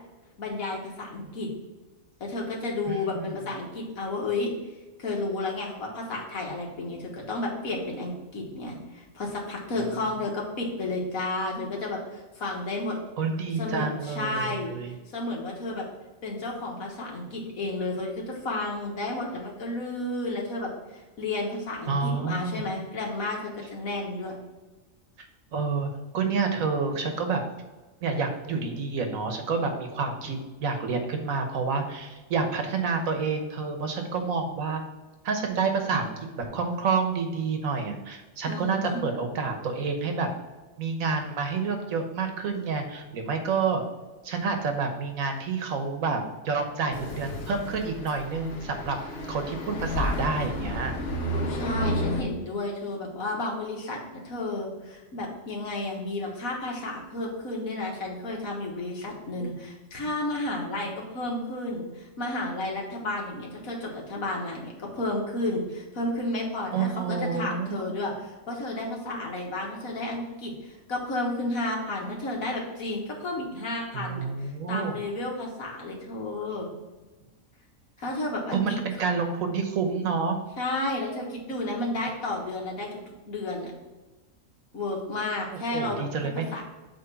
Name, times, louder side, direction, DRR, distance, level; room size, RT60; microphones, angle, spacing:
voice 1, 0.4-1.5 2.2-4.5 5.0-13.0 13.6-14.7 15.1-15.9 16.2-24.4 38.5-39.0 51.5-76.7 78.0-78.8 80.6-83.0 83.3-83.7 84.7-86.1 86.5-86.6, left 2 dB, 85° left, -1 dB, 1.9 m, -32 dB
voice 2, 2.9-3.2 13.2-14.9 21.9-22.7 25.2-25.3 25.5-27.4 28.0-34.8 35.2-40.3 40.8-43.8 44.2-49.0 49.3-50.9 59.4-59.5 66.7-68.1 73.9-75.0 78.5-80.4 85.7-86.5, right 5 dB, 80° right, 5 dB, 1.4 m, -29 dB
sound 1, 46.9-52.2, left 1 dB, 50° left, 1.1 m, -31 dB
7.9 x 3.1 x 5.7 m, 1.2 s
omnidirectional pair, 1.4 m